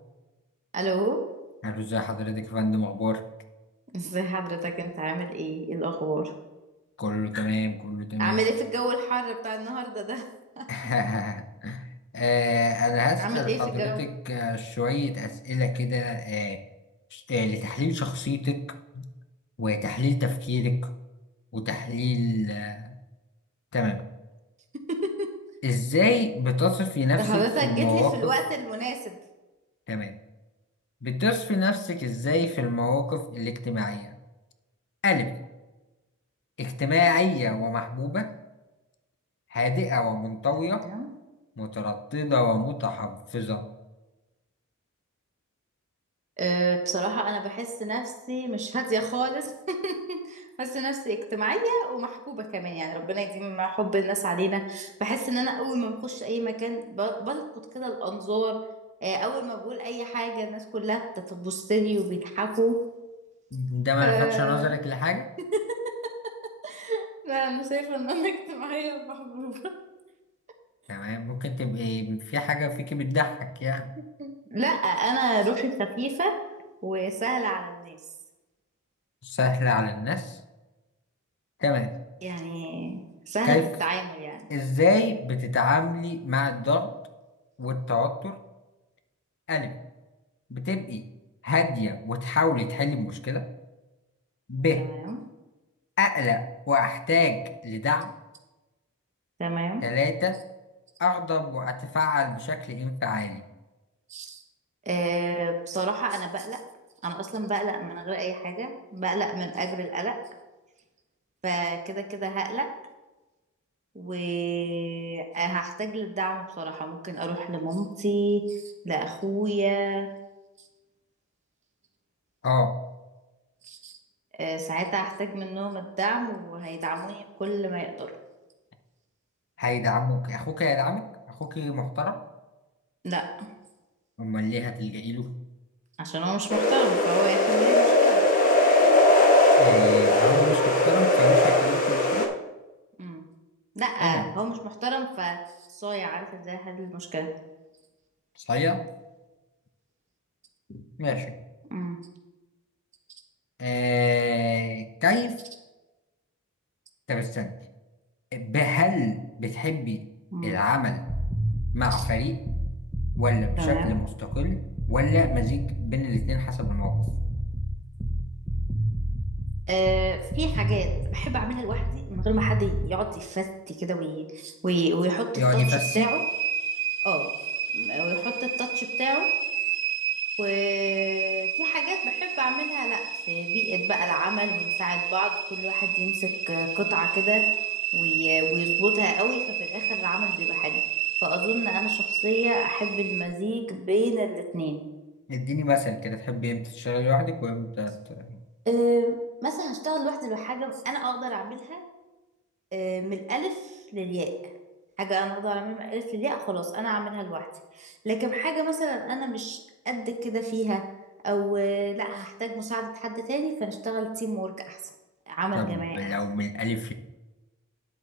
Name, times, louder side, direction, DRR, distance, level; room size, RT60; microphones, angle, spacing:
voice 1, 0.7-1.2 3.9-6.3 8.2-10.2 10.6-10.7 13.2-14.0 24.7-25.3 27.2-29.2 40.7-41.1 46.4-57.4 57.7-58.6 59.0-61.0 61.3-62.8 64.0-64.8 65.7-66.1 66.6-69.6 74.2-76.4 76.8-78.0 82.2-83.0 83.3-84.4 94.8-95.2 99.4-99.8 104.1-104.4 104.9-106.6 107.0-110.2 111.4-112.7 113.9-120.1 123.6-123.9 124.4-128.1 133.0-133.5 136.0-138.2 143.0-143.3 143.7-145.4 145.7-147.3 151.7-152.0 160.3-160.6 161.9-162.0 163.6-164.0 169.7-176.2 177.0-177.5 177.7-179.3 180.4-183.0 183.3-187.5 187.9-190.8 191.2-194.8 198.7-201.8 202.7-204.5 205.0-207.5 207.7-210.8 211.2-214.8 215.3-216.1, right 2 dB, 35° right, 5 dB, 1.1 m, -29 dB
voice 2, 1.6-3.2 7.0-8.5 10.7-11.9 12.1-16.6 17.1-18.6 18.9-19.1 19.6-20.8 21.5-23.0 23.7-24.0 25.6-28.3 29.9-30.1 31.0-34.2 35.0-35.3 36.6-38.3 39.5-40.9 41.6-43.7 63.5-65.3 70.9-73.9 79.2-80.4 81.6-81.9 83.4-83.7 84.5-86.9 87.6-88.4 89.5-89.7 90.5-91.1 91.4-93.4 94.5-94.9 96.0-98.1 99.8-100.4 101.0-103.4 122.4-122.7 129.6-132.2 134.2-135.3 139.6-142.3 144.0-144.2 148.5-148.9 150.7-151.3 153.6-155.4 157.1-157.5 158.3-160.0 160.4-161.0 161.7-162.4 163.2-164.6 164.9-167.0 175.4-176.1 195.3-198.4 215.5-216.9, left 3 dB, 55° left, 10 dB, 0.7 m, -26 dB
sound 1, 136.5-142.3, left 1 dB, 40° left, 1.4 m, -19 dB
sound 2, 161.1-172.9, equal, 5° right, 0.8 m, -28 dB
sound 3, 175.6-193.2, right 10 dB, 70° right, 0.8 m, -28 dB
9.8 x 7.9 x 4.0 m, 1.1 s
head